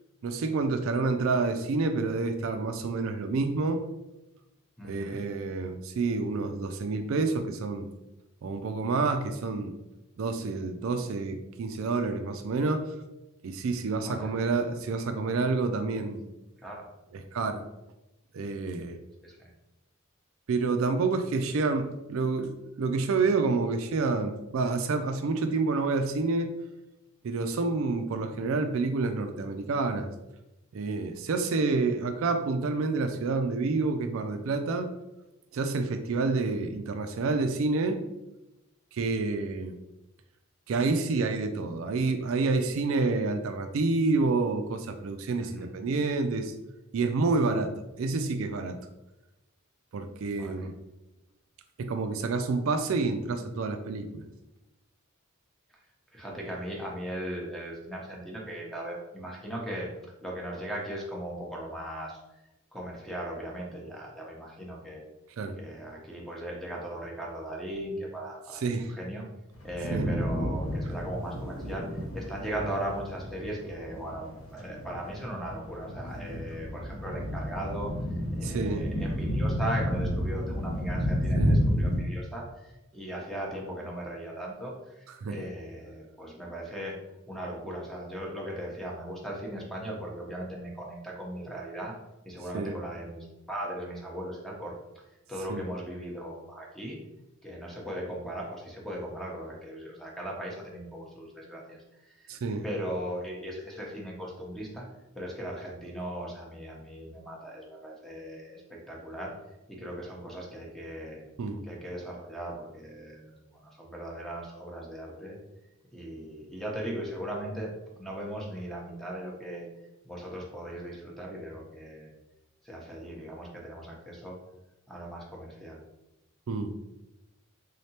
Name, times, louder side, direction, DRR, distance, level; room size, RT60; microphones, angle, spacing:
voice 1, 0.2-3.8 4.8-7.9 8.4-9.7 10.2-12.9 13.4-16.2 17.1-17.6 18.3-19.0 20.5-26.5 27.2-30.1 30.7-34.9 35.5-38.0 38.9-39.8 40.7-46.5 46.9-48.8 49.9-50.7 51.8-54.2 65.4-65.6 68.6-68.9 69.9-70.0 78.4-78.9 81.4-81.6 85.2-85.4 92.5-92.8 95.5-95.6 102.3-102.7 111.4-111.6 126.5-126.7, right 3 dB, 70° right, 7 dB, 0.4 m, -28 dB
voice 2, 4.8-5.2 14.0-14.3 16.6-16.9 19.2-19.5 45.4-45.7 50.3-50.7 56.1-59.9 60.2-62.2 62.7-65.0 65.6-69.3 69.6-71.9 72.1-77.9 78.3-87.0 87.3-91.9 92.2-94.8 95.3-97.0 97.4-102.3 102.6-104.9 105.1-109.3 109.7-111.3 111.6-115.4 115.9-119.7 120.0-122.1 122.6-124.4 124.9-125.8, right 1 dB, ahead, -2 dB, 0.7 m, -38 dB
sound 1, 69.5-82.0, equal, 85° left, 0.9 m, -31 dB
3.8 x 3.3 x 2.8 m, 0.95 s
head